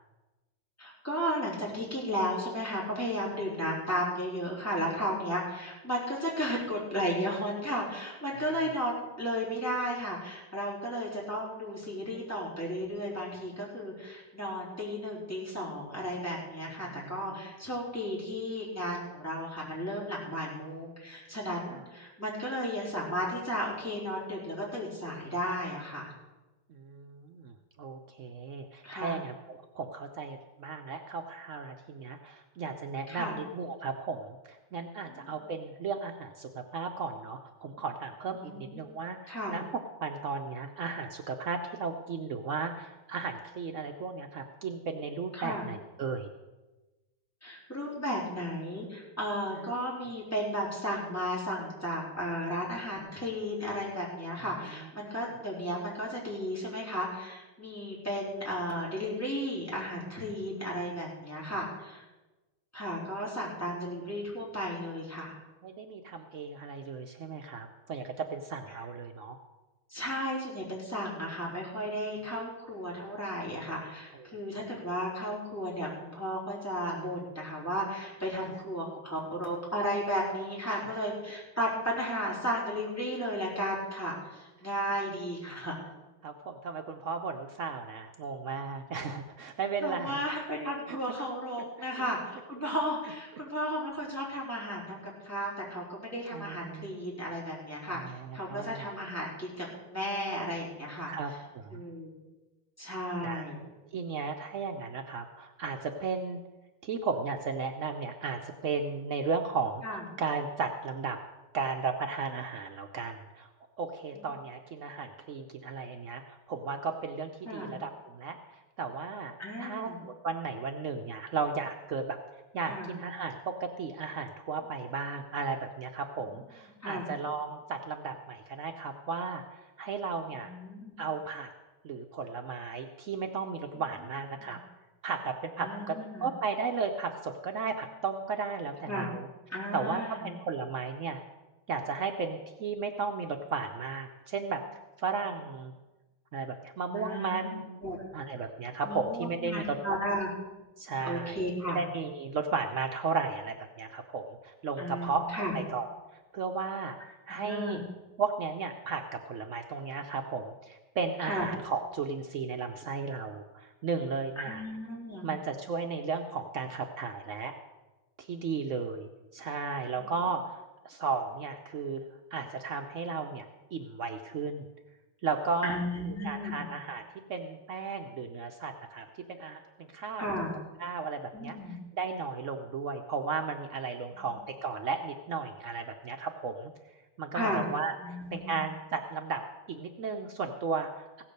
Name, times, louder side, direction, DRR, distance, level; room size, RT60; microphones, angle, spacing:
voice 1, 0.8-26.1 28.8-29.2 33.1-33.4 35.1-35.5 38.3-38.9 39.3-39.6 45.3-45.7 47.4-62.0 62.7-65.3 69.9-85.7 89.8-98.0 98.3-101.1 101.7-102.1 102.8-103.6 109.8-110.0 114.1-114.3 117.5-117.7 119.4-120.0 122.6-122.9 126.2-126.3 126.8-127.1 130.3-131.0 133.7-133.8 134.4-134.6 135.6-136.3 138.9-139.1 139.5-140.3 146.9-147.5 147.8-148.0 148.8-150.3 150.9-151.8 154.8-155.5 157.4-157.8 161.2-161.5 164.4-165.3 170.0-170.1 175.6-176.6 180.2-180.5 181.3-181.8 184.1-184.3 187.3-187.7 188.0-188.6, equal, 5° left, -6 dB, 3.8 m, -34 dB
voice 2, 16.8-17.5 21.7-21.8 26.7-27.5 27.8-39.6 40.0-46.3 49.6-49.7 54.8-55.2 61.3-61.4 65.6-69.4 74.2-74.4 80.7-80.8 86.2-90.2 90.9-91.0 91.8-92.1 96.3-96.9 97.9-98.9 101.1-101.9 103.2-103.5 103.9-106.4 106.8-111.2 111.5-113.5 113.8-119.3 119.6-122.2 122.5-130.5 131.0-131.5 131.8-134.6 135.0-139.3 139.7-141.2 141.7-144.6 145.0-145.7 146.3-147.8 148.1-149.8 150.8-155.9 156.3-157.0 157.3-157.8 158.2-164.6 165.2-167.5 168.2-172.0 172.3-174.7 175.2-175.7 176.0-179.1 179.4-180.3 180.8-181.6 182.0-186.7 187.2-187.9 188.3-189.4 189.7-191.2, right 5 dB, 75° right, 5 dB, 0.7 m, -35 dB
16.5 x 7.3 x 6.6 m, 1.1 s
omnidirectional pair, 2.3 m